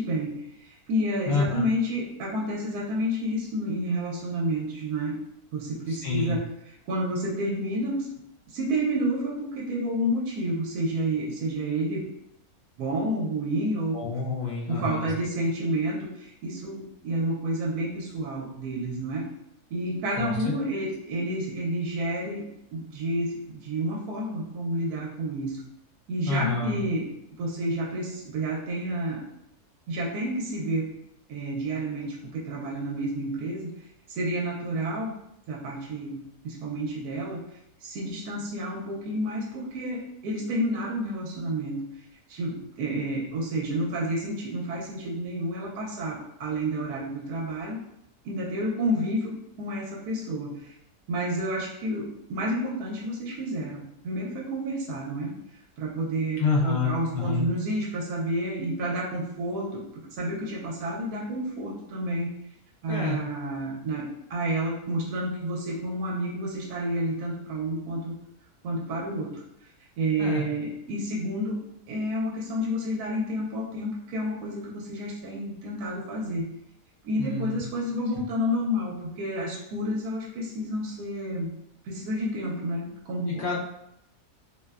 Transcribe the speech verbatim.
bem. E é Aham. exatamente acontece exatamente isso em relacionamentos, né. Você precisa Sim. quando você termina, você se terminou foi porque teve algum motivo, seja e seja ele bom ou ruim ou Bom ou ruim. por Aham. falta de sentimento, isso é uma coisa bem pessoal deles, não é. E cada Com um certeza. ele ele ele gere de de uma forma como lidar com isso. E já Aham. que você já preci já tenha já tem que se ver, eh, diariamente, porque trabalha na mesma empresa, seria natural da parte principalmente dela, se distanciar um pouquinho mais, porque eles terminaram um relacionamento. Ti eh eh, ou seja, não fazia sentido não faz sentido nenhum ela passar, além do horário do trabalho, ainda ter o convívio com essa pessoa. Mas eu acho que o mais importante vocês fizeram. Primeiro foi conversar, não é. Pra poder Aham, encontrar uns pontos aham. nos is, pra saber e pra dar conforto, saber o que tinha passado e dar conforto também É. a na a ela, mostrando que você como amigo, você estaria ali tanto pra um quanto quanto para o outro. É. Eh, e segundo, é uma questão de vocês darem tempo ao tempo, que é uma coisa que vocês já têm tentado fazer. E depois as Hum, coisas vão sim. voltando ao normal, porque as curas elas precisam ser precisa de tempo, né, como E todo. ca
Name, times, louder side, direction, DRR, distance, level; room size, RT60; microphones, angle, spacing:
voice 1, 0.0-5.2 5.5-8.1 8.5-12.1 12.8-14.0 14.7-19.3 19.7-22.4 22.7-25.6 26.1-27.1 27.4-29.2 29.9-30.9 31.3-33.7 34.1-35.1 35.5-37.4 37.8-41.8 42.3-47.8 48.2-50.7 51.1-55.4 55.8-62.4 62.8-68.2 68.6-69.7 70.0-71.6 71.9-76.5 77.0-81.5 81.8-83.6, right 1 dB, 80° right, -3 dB, 1.1 m, -30 dB
voice 2, 1.3-1.7 5.9-6.4 13.9-15.1 20.2-20.5 26.3-26.8 56.4-57.5 62.9-63.2 70.2-70.5 77.2-77.6 83.4-83.6, left 4 dB, 70° left, -5 dB, 0.6 m, -28 dB
2.8 x 2.0 x 2.2 m, 0.80 s
omnidirectional pair, 1.7 m